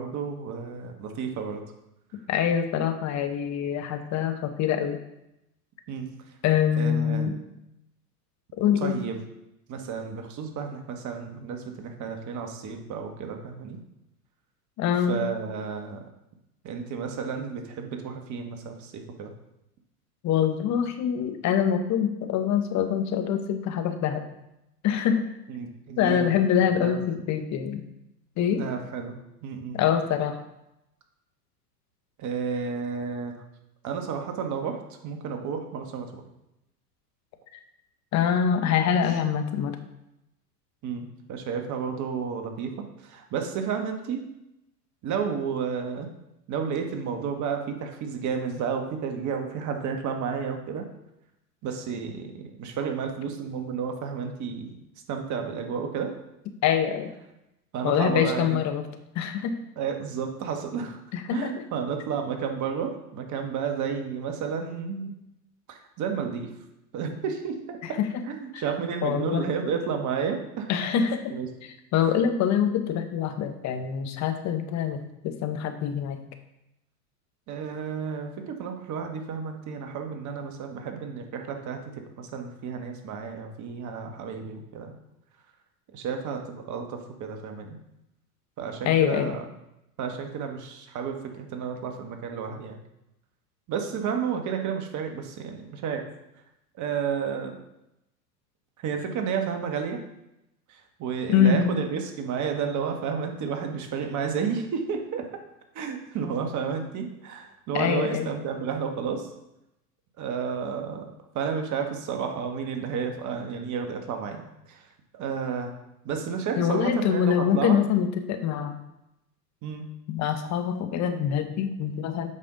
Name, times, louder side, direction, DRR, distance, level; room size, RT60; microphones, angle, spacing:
voice 1, 0.0-1.6 5.9-6.1 6.8-7.3 8.8-9.2 9.7-13.8 15.1-16.0 16.6-19.3 25.5-26.3 26.6-27.0 28.5-29.1 29.4-29.8 32.2-33.4 33.8-36.2 39.1-39.2 40.8-44.3 45.0-46.1 46.5-50.9 51.6-54.8 55.1-56.1 57.7-58.6 59.8-61.0 61.3-65.1 65.7-66.5 66.9-68.0 68.2-70.7 71.0-71.1 71.3-71.5 77.5-84.9 85.9-87.8 88.6-89.4 90.0-92.8 93.7-96.1 96.8-97.6 98.8-100.0 100.7-105.3 105.7-109.3 110.2-111.1 111.3-114.4 114.7-114.9 115.1-115.7 116.0-117.8 119.6-119.8, right 6 dB, 35° right, 4 dB, 1.4 m, -31 dB
voice 2, 2.3-5.0 6.4-7.3 8.6-8.9 14.8-15.2 20.2-24.2 24.8-25.3 26.0-27.8 28.4-28.6 29.7-30.4 37.5-37.6 38.1-39.8 56.6-57.1 57.8-58.8 59.1-59.6 61.1-61.5 68.0-68.1 68.5-68.6 69.0-69.4 70.7-71.2 71.9-76.2 88.8-89.3 101.3-101.7 107.7-108.3 116.6-118.8 120.1-122.3, left 8 dB, 35° left, 7 dB, 1.0 m, -24 dB
8.2 x 5.3 x 3.8 m, 0.87 s
hypercardioid pair, 100°, 48 cm